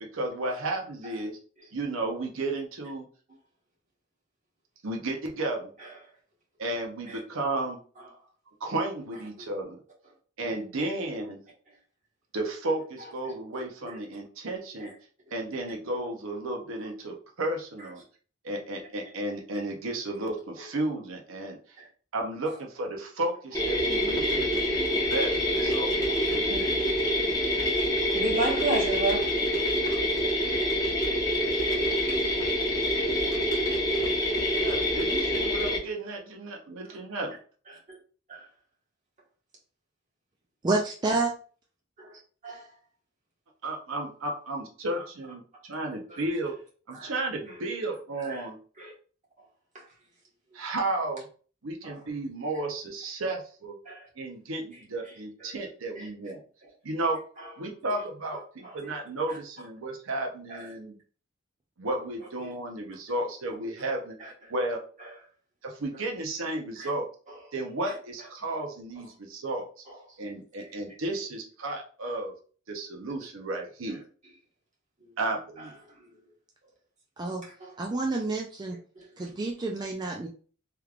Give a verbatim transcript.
Because what happens is, you know, we get into, we get together and we become acquainted with each other. And then the focus goes away from the intention, and then it goes a little bit into personal, and, and, and, and it gets a little confusing. And I'm looking for the focus to be better. So, it'd be my pleasure, Rob. What's that? I, I'm, I'm I'm searching, trying to build. I'm trying to build on how we can be more successful in getting the intent that we want. You know, we talk about people not noticing what's happening, what we're doing, the results that we're having. Well, if we're getting the same results, then what is causing these results? And, and, and this is part of the solution right here, I believe. Oh, I want to mention, Khadija may not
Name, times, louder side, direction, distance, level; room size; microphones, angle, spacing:
voice 1, 0.0-1.4 1.7-3.1 4.8-5.7 6.6-7.8 8.6-9.8 10.4-11.4 12.3-14.9 15.3-18.0 18.4-21.6 22.1-26.9 34.6-37.3 43.6-46.5 46.9-48.6 50.5-51.2 51.6-53.8 54.2-56.4 56.8-57.2 57.6-61.0 61.8-64.2 64.5-64.8 65.6-67.1 67.5-69.8 70.2-72.3 72.7-74.0 75.2-75.7, right 2 dB, 90° right, 0.8 m, -33 dB
sound 1, 23.5-35.8, equal, 20° left, 1.1 m, -26 dB
voice 2, 26.1-26.7 28.1-29.3 29.9-30.0 37.9-38.0 38.3-38.4 42.0-42.6 46.1-46.2 46.9-47.1 48.3-48.4 48.8-48.9 51.8-52.0 53.8-54.1 55.4-55.5 55.9-56.1 57.4-57.5 58.6-58.8 60.5-60.6 64.2-64.3 66.8-66.9 77.6-77.7 79.0-79.1, right 2 dB, 40° right, 1.4 m, -33 dB
voice 3, 40.6-41.3 77.2-77.4 77.8-78.8 79.2-80.3, right 3 dB, 20° right, 0.3 m, -29 dB
3.4 x 3.2 x 2.4 m
head